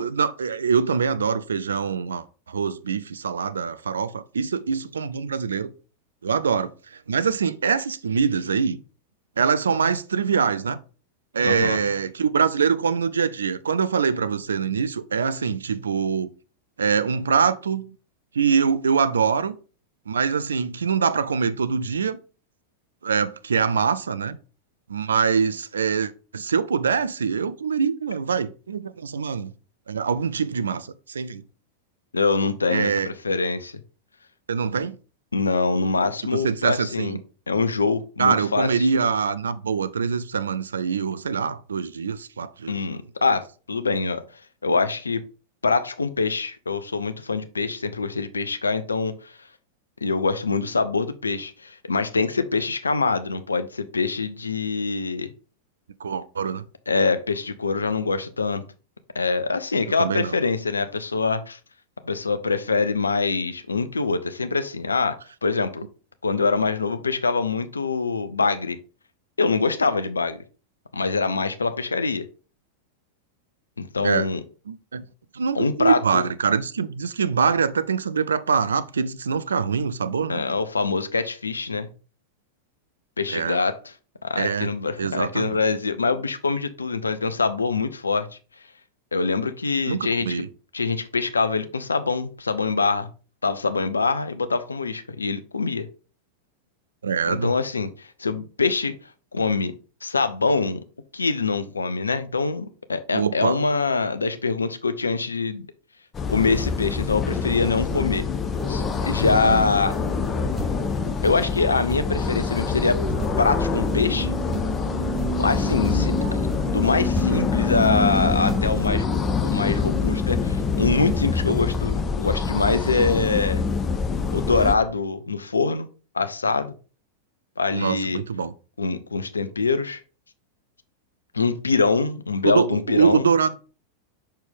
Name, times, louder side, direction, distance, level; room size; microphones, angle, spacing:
voice 1, 0.0-5.7 6.2-8.8 9.4-10.8 11.3-16.3 16.8-17.9 18.3-19.6 20.1-22.2 23.0-24.4 24.9-29.5 29.9-31.4 32.7-33.1 34.5-35.0 36.3-37.2 38.2-42.8 56.0-56.6 60.0-60.4 74.0-74.3 74.7-75.0 75.3-80.4 83.3-83.6 84.3-84.7 85.0-85.5 89.9-90.5 97.0-97.5 103.1-103.6 109.4-109.6 127.7-128.5 132.4-133.5, right 6 dB, 70° right, 0.4 m, -24 dB
voice 2, 11.4-11.8 32.1-33.7 35.3-37.2 37.5-38.9 42.7-44.2 44.6-45.2 45.6-49.3 50.0-55.3 56.9-58.6 59.1-61.6 62.0-65.2 65.4-65.8 66.2-68.8 69.4-70.4 70.9-72.3 73.8-74.4 75.5-76.2 80.3-81.9 83.2-83.7 84.2-88.3 89.1-90.5 90.7-93.1 93.4-95.9 97.3-98.9 99.3-99.7 100.0-100.8 101.1-105.7 106.3-108.2 108.7-109.9 111.2-113.0 113.4-114.3 115.4-119.1 119.4-123.6 124.3-125.9 126.1-126.7 127.6-128.2 128.8-130.0 131.3-133.3, left 4 dB, 75° left, 0.6 m, -24 dB
sound 1, 106.1-124.8, left 5 dB, 25° left, 0.7 m, -25 dB
sound 2, 108.6-119.2, right 2 dB, 10° right, 1.4 m, -32 dB
6.1 x 4.4 x 3.6 m
figure-of-eight pair, 90°, 0 cm